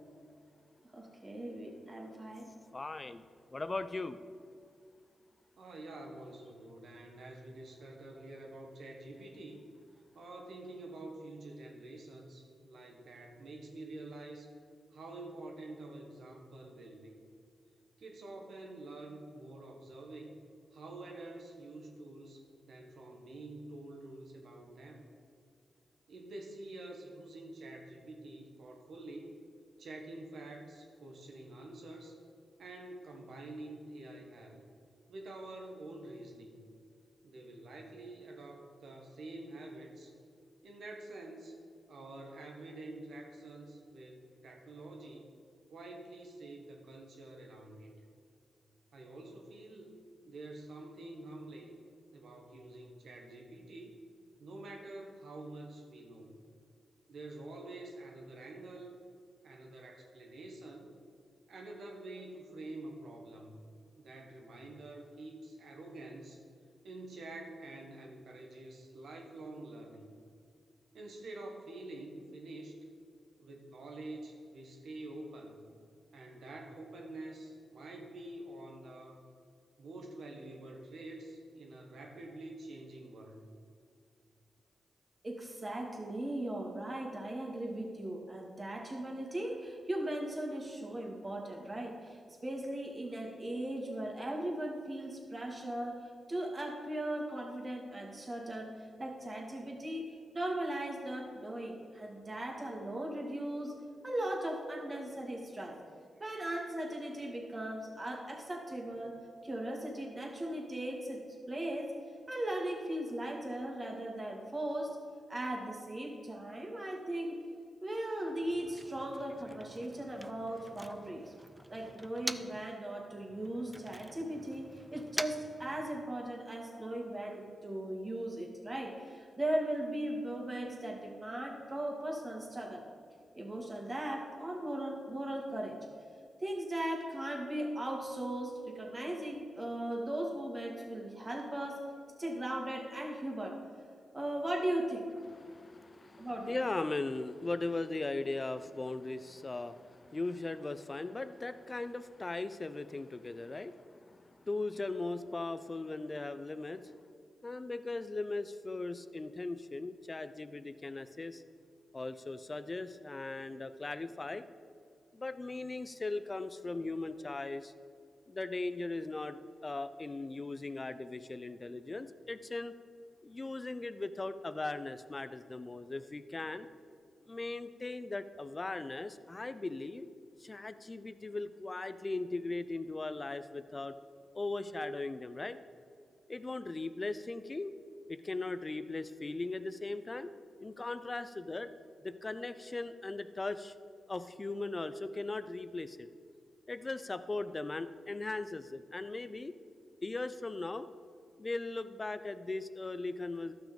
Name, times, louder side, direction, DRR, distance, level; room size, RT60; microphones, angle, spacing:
voice 1, 0.9-2.5 85.2-96.0 96.3-103.8 104.0-105.8 106.2-111.9 112.3-115.0 115.3-117.4 117.8-121.3 121.7-132.8 133.3-135.8 136.4-141.8 142.2-143.6 144.1-145.0 146.2-146.6, right 1 dB, 35° right, 0 dB, 2.4 m, -38 dB
voice 2, 2.7-3.2 3.5-4.2 145.3-156.9 157.4-161.4 161.9-164.4 165.1-167.7 168.3-172.7 173.2-176.7 177.3-180.1 180.4-183.9 184.3-185.6 186.3-187.7 188.1-190.3 190.6-191.7 192.0-193.7 194.1-196.1 196.7-199.5 200.0-200.9 201.4-203.5, left 2 dB, 35° left, 12 dB, 0.6 m, -38 dB
voice 3, 5.6-9.6 10.1-14.5 14.9-17.1 18.0-20.4 20.7-25.0 26.1-29.4 29.8-32.2 32.6-34.6 35.1-36.6 37.2-40.1 40.6-41.5 41.9-45.3 45.7-47.9 48.9-50.0 50.2-51.8 52.1-53.9 54.4-56.4 57.1-59.0 59.4-60.9 61.5-63.6 63.9-66.4 66.8-70.1 70.9-72.8 73.4-75.6 76.1-79.2 79.8-83.5, right 2 dB, 75° right, 1 dB, 1.5 m, -47 dB
Motor vehicle (road), 118.3-122.7 123.1-126.3, right 1 dB, 10° right, 0.5 m, -45 dB
12.5 x 6.0 x 5.2 m, 2.3 s
supercardioid pair, 40°, 0 cm